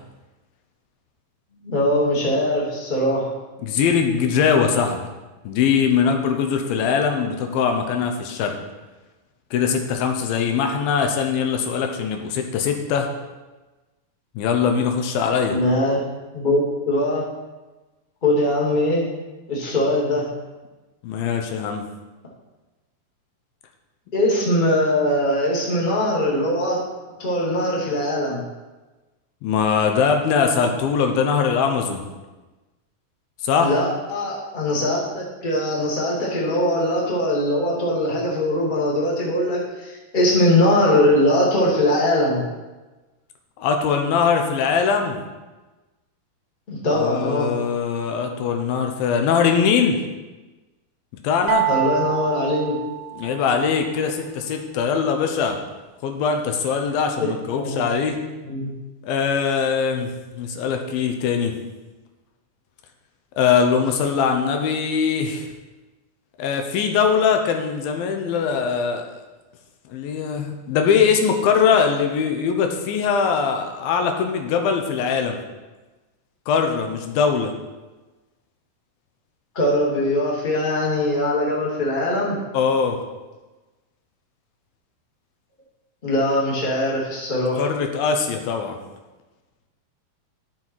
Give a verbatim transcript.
اه مش عارف الصراحة. جزيرة جيرجاوا يا صاحبي، دي من أكبر جزر في العالم، بتقع مكانها في الشرق. كده ستة خمسة زي ما احنا. اسألني يلا سؤالك عشان نبقوا ستة ستة. يلا بينا خش عليا. ما بص بقى، خد يا عم ايه السؤال ده. ماشي يا عم. اسم اسم نهر اللي هو أطول نهر في العالم. ما ده يا ابني سألتهولك، ده نهر الأمازون، لا، صح؟ أنا سألتك أنا سألتك اللي هو الأطول، اللي هو أطول حاجة في أوروبا. أنا دلوقتي بقول لك اسم النهر اللي أطول في العالم. أطول نهر في العالم. طبعا اه. آه، أطول نهر في نهر النيل بتاعنا. الله ينور عليك. عيب عليك. كده ستة ستة. يلا يا باشا، خد بقى انت السؤال ده عشان ما تجاوبش عليه. آه نسألك ايه تاني؟ آه اللهم صل على النبي. آه في دولة كان زمان، لا آه، اللي هي ده بإيه اسم القارة اللي بيوجد فيها أعلى قمة جبل في العالم؟ قارة مش دولة. قارة بيقف فيها يعني أعلى جبل في العالم. اه. لا مش عارف الصراحة. قارة آسيا طبعا.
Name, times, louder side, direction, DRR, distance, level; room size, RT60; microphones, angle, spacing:
voice 1, 1.6-3.3 15.5-16.0 16.3-17.3 18.2-19.1 19.5-20.3 24.1-26.8 27.2-28.4 33.6-42.4 46.7-47.5 51.6-52.7 57.6-57.9 58.4-58.7 79.5-82.4 86.0-87.6, left 1 dB, 20° left, -5 dB, 1.6 m, -21 dB
voice 2, 3.6-5.1 5.4-8.6 9.5-13.1 14.4-15.6 21.0-21.8 29.4-32.0 33.4-33.7 43.6-45.2 47.0-50.0 51.2-51.7 53.1-55.6 56.0-58.2 59.0-61.5 63.4-65.5 66.4-69.2 69.9-75.4 76.5-77.5 82.5-83.0 87.6-88.8, left 6 dB, 90° left, 4 dB, 2.7 m, -21 dB
sound 1, 51.5-53.6, right 19 dB, 90° right, 2.4 m, -26 dB
12.5 x 5.7 x 4.6 m, 1.2 s
omnidirectional pair, 4.1 m